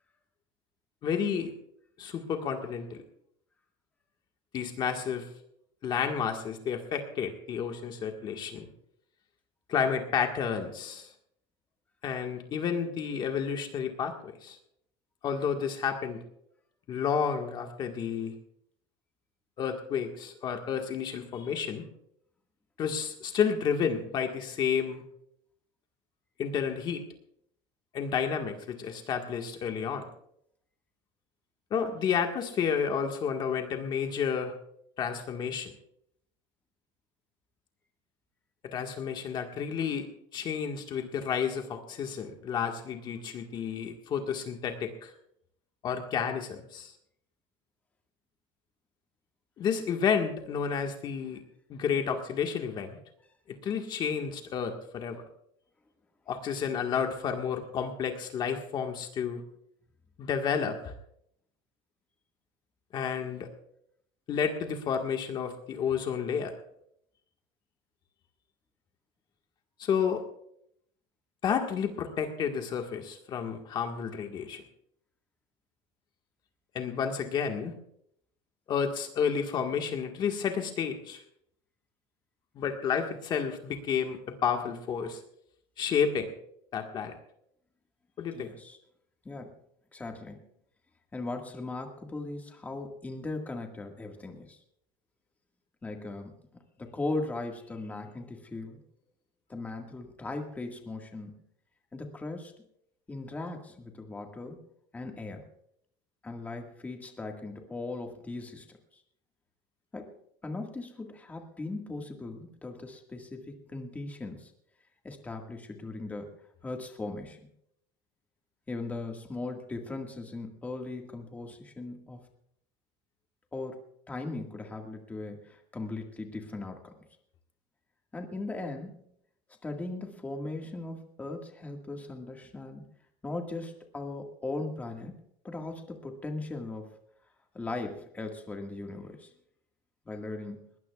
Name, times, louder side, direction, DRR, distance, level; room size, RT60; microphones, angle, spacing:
voice 1, 1.0-1.5 2.0-3.0 4.5-5.3 5.8-8.7 9.7-11.1 12.0-14.6 15.2-16.2 16.9-18.3 19.6-21.8 22.8-25.0 26.4-27.0 27.9-30.0 31.7-34.5 35.0-35.7 38.7-40.1 40.3-45.1 45.8-46.9 49.6-51.4 51.7-53.0 53.6-55.2 56.3-59.4 60.2-60.9 62.9-63.5 64.3-66.5 69.8-70.2 71.4-74.6 76.7-77.7 78.7-81.2 82.5-85.2 85.8-86.3 86.7-87.1 88.2-88.5, left 7 dB, 40° left, 4 dB, 1.6 m, -31 dB
voice 2, 88.3-88.8 89.2-89.6 89.9-90.5 91.1-94.6 95.8-96.3 96.8-98.8 99.5-101.4 101.9-102.5 103.1-104.6 104.9-105.4 106.2-108.6 109.9-110.2 110.4-114.5 115.0-116.4 116.6-117.5 118.7-122.3 123.5-126.9 128.1-129.0 129.6-132.8 133.2-135.2 135.4-137.0 137.5-139.3 140.0-140.7, left 2 dB, 15° left, 3 dB, 1.8 m, -38 dB
21.0 x 19.0 x 2.4 m, 0.72 s
cardioid pair, 140°, 12 cm